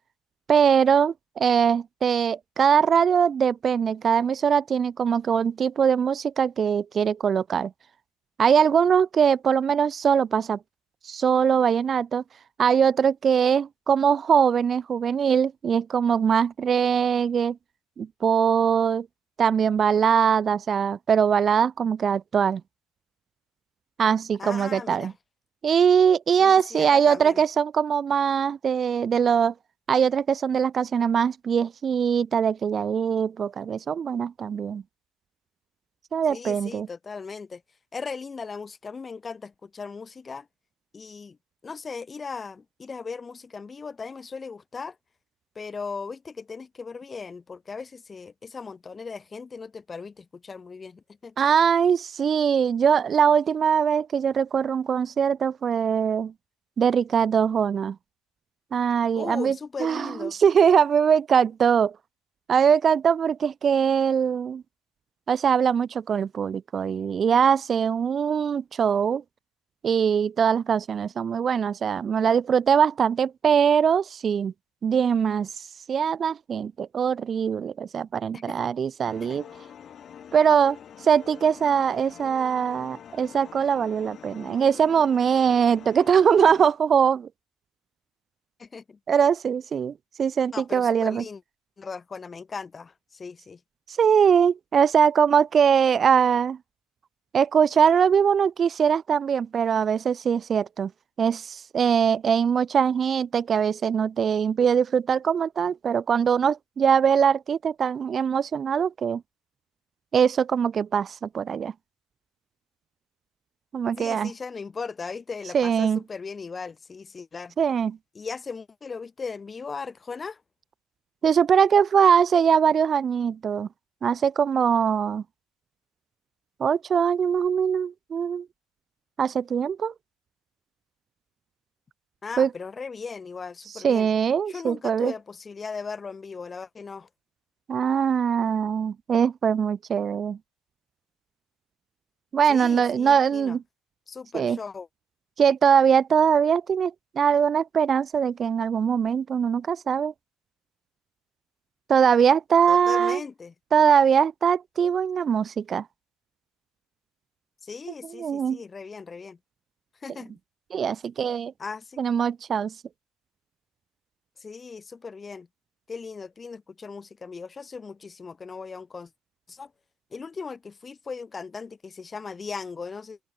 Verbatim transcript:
Pero este, cada radio depende, cada emisora tiene como que un tipo de música que quiere colocar. Hay algunos que por lo menos solo pasa solo vallenato, hay otro que es como jóvenes, juvenil, y es como más reggae, pop, también baladas, o sea, pero baladas como que actual, así como que Ah, tal. mira. Y, y Sí, sí, así, acá hay otras que también. son como más de, de los, hay otras que son de las canciones más viejitas de aquella época, que son buenas también. Eso Sí, sí, depende. totalmente. Es re linda la música. A mí me encanta escuchar música y, no sé, ir a, ir a ver música en vivo también me suele gustar, pero viste que tenés que ver bien, porque a veces eh, esa montonera de gente no te permite escuchar muy bien. Ay, sí, yo la última vez que yo recuerdo un concierto fue de Ricardo Arjona. Ay, a Uy, mí, súper lindo. sí, a mí me encantó. A mí me encantó porque es que él, o sea, habla mucho con el público y, y hace un show y todas las canciones son muy buenas. O sea, me la disfruté bastante, pero sí, demasiada gente, horrible. O sea, para entrar y salir. Pero sentí que esa, esa, esa cola valió la pena. En ese momento que estaba más joven. Pero sí, sí, sí sentí No, que pero valía la súper pena. lindo, Arjona, me encanta. Sí, sí. Sí, o sea, como que ah, escucharlo vivo no quisieras también, pero a veces sí es cierto. Es, eh, hay mucha gente que a veces no te impide disfrutar como tal, pero cuando uno ya ve al artista tan emocionado que eso como que pasa por allá. Como que, Sí, ah, sí, ya no importa, ¿viste? La pasás sí, súper bien igual, sí, sí, claro. sí. ¿Y hace mucho que lo viste en vivo, Arjona? Se supone que fue hace ya varios añitos, hace como ocho años más o menos, mm, hace tiempo. Ah, Fue, pero re bien, igual, súper bien. sí, Yo sí nunca fue tuve bien. la posibilidad de verlo en vivo, la verdad que no. Ah, eh, fue muy chévere. Bueno, Sí, no, sí, no, mm, divino. Súper sí, show. que todavía, todavía tiene alguna esperanza de que en algún momento, uno nunca sabe. Todavía está, Totalmente. todavía está activo en la música. Sí, sí, sí, Sí, sí, re bien, re bien. sí, sí, así que Así, tenemos chance. sí, súper bien. Qué lindo, qué lindo escuchar música en vivo. Yo hace muchísimo que no voy a un concierto. El último al que fui fue de un cantante que se llama Diango, no sé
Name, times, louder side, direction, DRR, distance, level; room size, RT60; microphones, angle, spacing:
voice 1, 0.5-7.7 8.4-10.6 11.0-12.2 12.6-17.6 18.0-19.1 19.4-22.6 24.0-25.1 25.6-29.5 29.9-34.8 36.1-36.9 51.4-56.3 56.8-58.0 58.7-59.5 59.8-61.9 62.5-64.6 65.3-69.2 69.8-74.5 74.8-75.5 75.9-79.4 80.3-80.8 81.0-87.3 89.1-91.2 94.0-96.6 97.3-100.9 101.2-109.2 110.1-111.7 113.7-114.3 115.5-116.0 117.6-118.0 121.2-123.7 124.0-125.2 126.6-128.5 129.2-129.9 132.4-132.5 133.8-135.1 137.7-140.4 142.3-143.6 144.3-144.6 145.4-150.1 151.9-153.2 153.7-155.8 158.2-158.6 160.7-161.5 162.0-162.7, right 7 dB, 40° right, 0.9 m, -22 dB
voice 2, 24.4-25.1 26.4-27.4 36.3-37.6 37.9-40.5 40.9-41.4 41.6-45.0 45.6-51.3 59.1-60.4 78.3-78.6 79.3-79.4 88.6-89.0 90.5-91.4 91.8-93.6 114.0-117.5 118.1-120.4 132.2-134.1 134.5-137.1 142.4-143.6 144.1-144.9 152.7-153.5 157.6-159.4 160.0-160.3 161.6-162.0 164.4-165.5 165.9-169.1 169.5-169.7 170.1-173.2, left 5 dB, 30° left, 1.8 m, -38 dB
sound 1, 79.0-86.7, left 8 dB, 45° left, 2.8 m, -45 dB
open air
hypercardioid pair, 70°, 0 cm